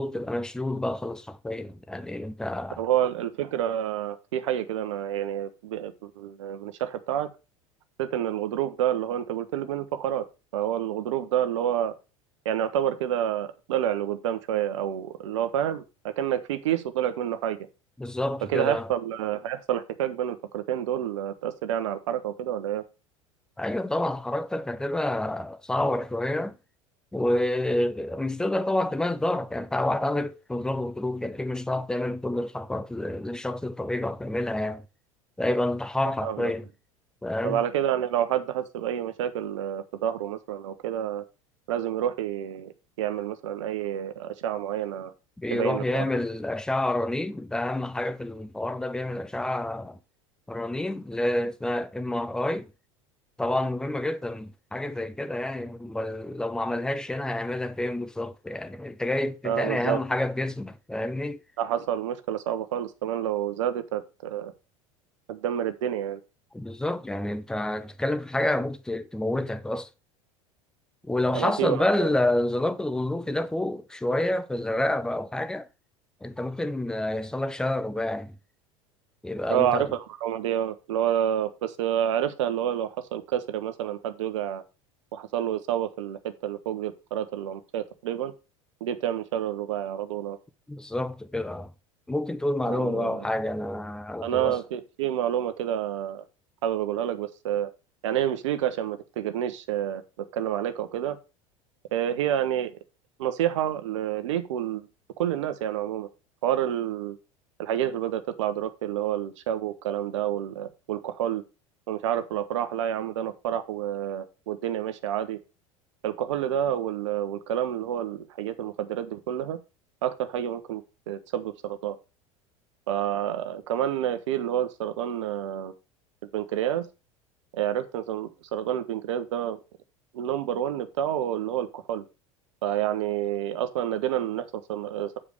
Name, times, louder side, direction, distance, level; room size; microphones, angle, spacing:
voice 1, 0.0-2.8 18.0-18.9 23.6-26.6 27.1-34.8 35.4-36.6 37.2-37.7 45.4-50.0 50.5-52.7 53.4-61.4 66.5-69.9 71.1-75.7 76.2-78.4 79.2-79.9 90.7-91.7 92.1-94.6, left 1 dB, 5° left, 0.6 m, -28 dB
voice 2, 2.8-7.3 8.0-10.2 10.5-11.9 12.4-17.6 18.5-22.8 36.1-36.5 37.4-41.2 41.7-42.7 43.0-45.1 45.5-46.0 59.4-60.0 61.6-64.5 65.3-66.2 71.3-72.1 79.5-84.6 85.1-88.3 88.8-90.4 92.7-93.2 94.2-96.2 96.6-97.7 98.0-100.0 100.3-101.2 101.9-102.8 103.2-104.9 105.2-106.1 106.4-107.2 107.6-111.4 111.9-115.4 116.0-119.6 120.0-122.0 122.9-125.7 126.3-126.9 127.5-129.6 130.1-132.1 132.6-135.2, right 11 dB, 60° right, 1.0 m, -29 dB
8.5 x 5.1 x 4.9 m
figure-of-eight pair, 75°, 17 cm